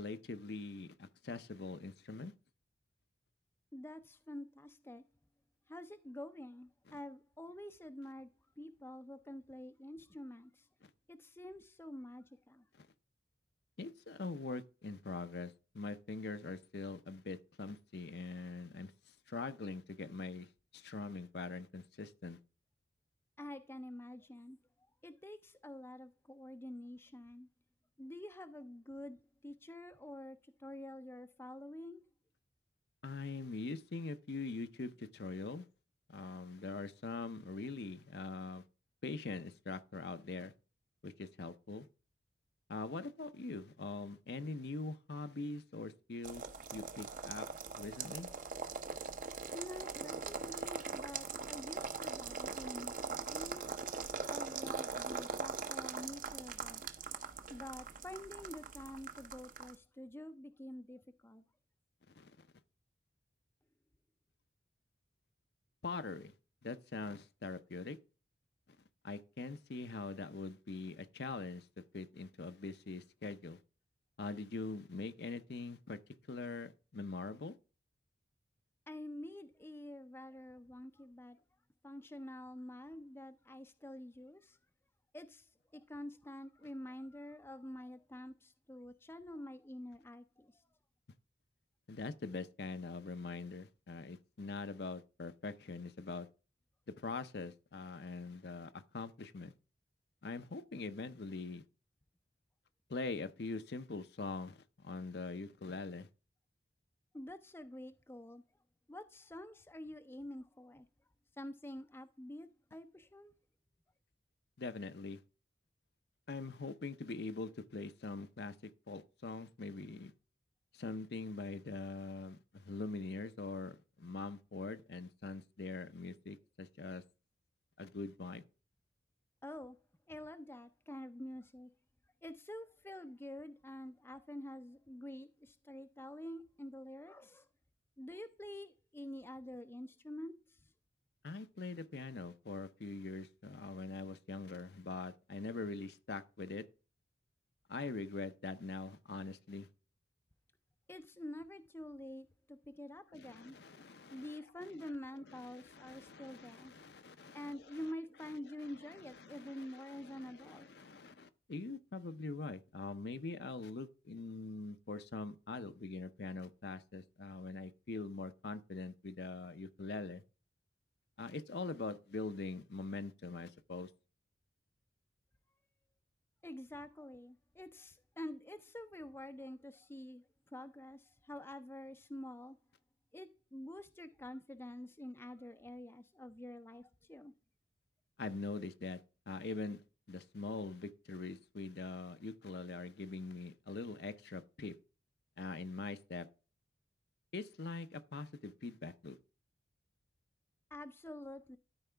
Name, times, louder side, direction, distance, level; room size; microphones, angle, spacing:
voice 1, 0.0-2.3 6.9-7.0 12.8-12.9 13.8-18.9 19.3-22.4 33.0-35.7 36.1-38.6 39.0-40.5 41.0-41.9 42.7-46.4 46.7-47.5 47.8-48.3 53.9-54.1 62.1-62.5 65.8-66.3 66.6-68.0 69.0-73.6 74.2-76.0 76.3-77.6 91.9-96.3 96.9-99.5 100.2-101.6 102.9-106.1 114.6-115.2 116.3-118.6 118.9-120.1 120.7-127.0 127.8-128.4 141.2-146.6 147.7-149.7 153.1-154.3 155.3-157.9 158.2-158.3 158.6-170.2 171.2-173.9 188.2-189.0 189.3-189.8 190.1-194.8 195.4-196.3 197.3-199.2, left 3 dB, 60° left, 0.6 m, -43 dB
voice 2, 3.7-5.0 5.7-8.3 8.6-10.7 11.1-12.7 23.4-24.6 25.0-27.5 28.0-32.0 49.5-53.6 54.3-56.8 57.5-61.4 78.9-81.4 81.8-84.6 85.1-90.7 107.1-108.4 108.9-110.9 111.4-113.3 129.4-129.8 130.1-131.7 132.2-137.5 138.0-140.6 150.9-153.6 154.1-156.8 157.3-160.8 176.4-180.2 180.5-182.6 183.1-187.3 200.7-201.6, left 1 dB, 10° left, 0.4 m, -48 dB
sound 1, 46.2-59.7, right 4 dB, 45° right, 0.7 m, -41 dB
13.0 x 4.8 x 3.3 m
head